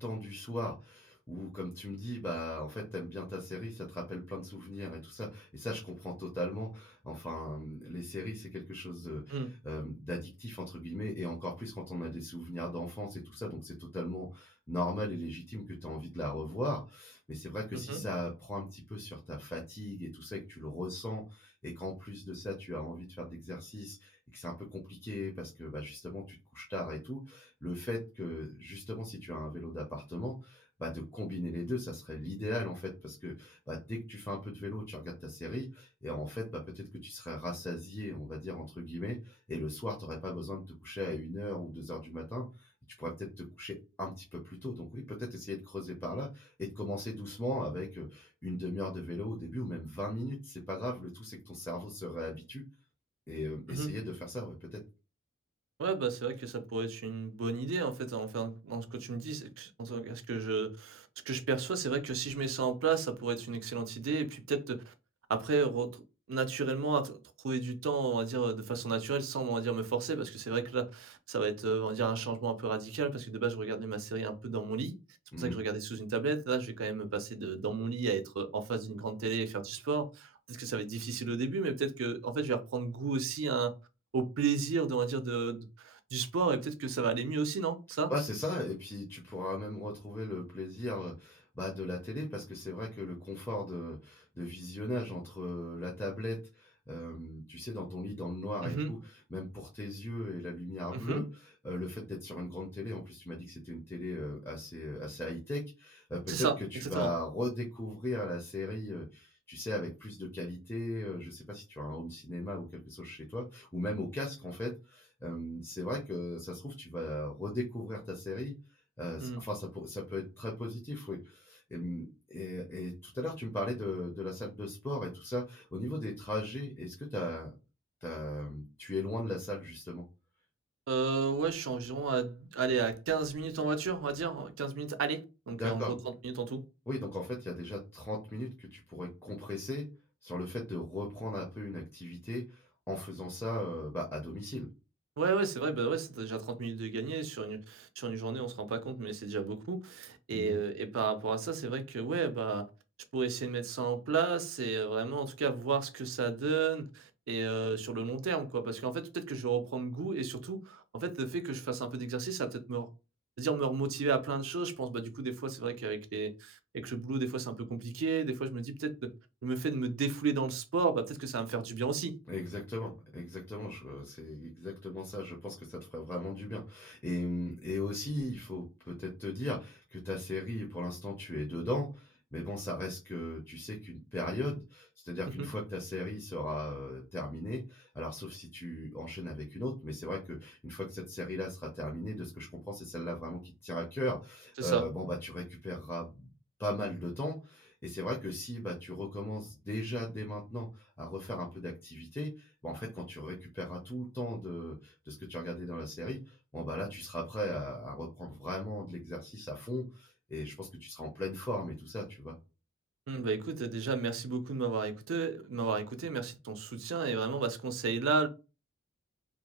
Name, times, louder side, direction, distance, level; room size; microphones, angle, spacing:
voice 1, 0.0-42.7 43.0-52.6 53.3-54.8 75.3-75.6 88.1-118.5 119.0-127.5 128.0-130.1 135.6-135.9 136.9-139.9 140.2-144.7 150.3-150.6 172.3-196.3 196.6-212.4, left 1 dB, 10° left, 0.5 m, -38 dB
voice 2, 17.7-18.0 53.7-53.9 55.8-64.9 65.3-66.0 66.3-74.9 75.4-83.7 84.1-88.1 98.6-98.9 100.9-101.2 106.3-106.6 106.9-107.1 119.2-119.4 130.9-136.6 145.2-152.7 153.1-162.9 163.4-169.1 169.4-172.2 185.4-185.5 194.6-194.8 213.1-218.3, right 5 dB, 90° right, 0.5 m, -33 dB
2.4 x 2.2 x 2.9 m
head